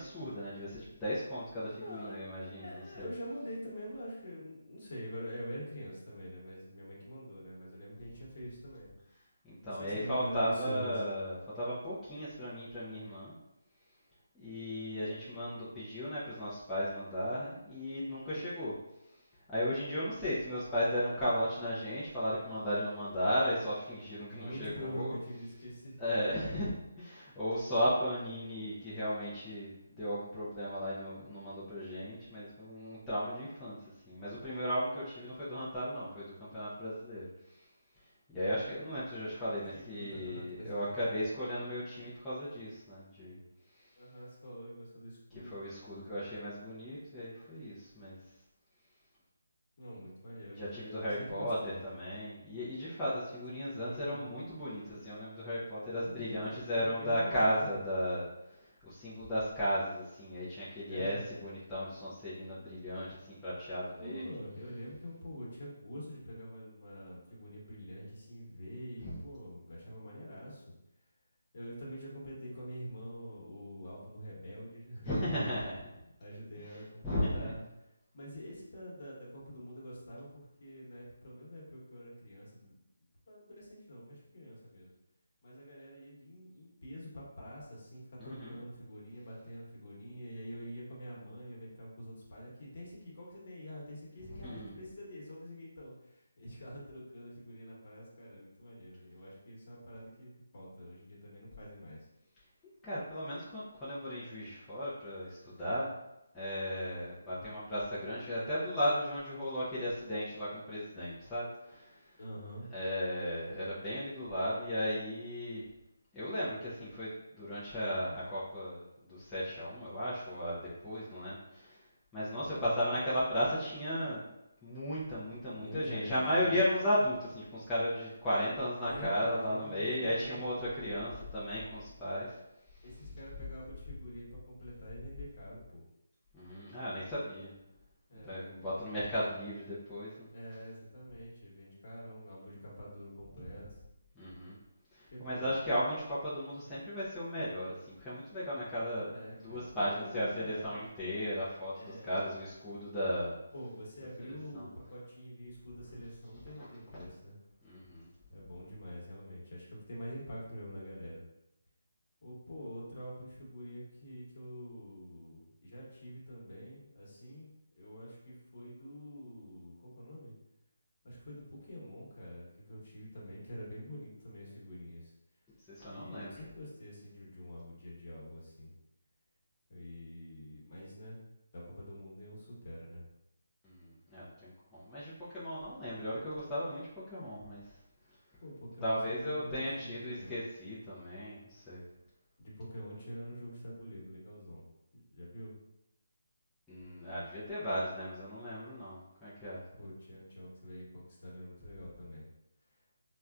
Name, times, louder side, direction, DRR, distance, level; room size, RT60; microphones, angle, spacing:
voice 1, 0.0-3.1 9.4-13.3 14.3-18.8 19.5-25.1 26.0-33.8 34.1-37.3 38.3-43.4 45.3-48.2 50.5-61.2 61.4-64.2 69.0-69.2 75.0-75.8 77.0-77.5 88.2-88.5 94.3-94.8 102.8-105.9 106.3-111.9 112.7-115.6 116.1-121.8 122.1-124.2 124.6-132.3 136.3-137.5 138.2-140.3 144.2-144.6 144.9-149.1 149.4-153.4 154.5-154.7 156.6-156.7 157.6-158.1 175.7-176.3 183.6-187.6 188.8-191.8 196.7-199.6, equal, 10° left, -12 dB, 0.6 m, -35 dB
voice 2, 1.8-2.2 2.6-8.9 9.6-11.2 24.3-26.5 39.3-39.4 39.7-41.2 43.9-45.6 49.8-51.8 53.7-54.2 56.0-57.8 60.9-61.2 64.0-70.6 71.5-75.3 76.2-77.6 78.1-82.8 83.3-84.9 85.4-102.1 112.2-112.7 122.2-122.7 125.3-126.6 128.8-130.4 132.8-135.8 138.1-138.8 140.3-143.8 145.1-145.5 146.5-146.7 149.0-151.2 151.7-152.5 153.5-157.4 158.3-161.2 162.2-170.3 171.0-175.1 175.8-178.7 179.7-181.2 181.5-183.0 188.4-190.4 192.4-194.6 194.9-195.5 199.7-202.3, equal, 50° left, -5 dB, 1.2 m, -46 dB
4.0 x 2.2 x 2.4 m, 0.88 s
figure-of-eight pair, 165°, 0 cm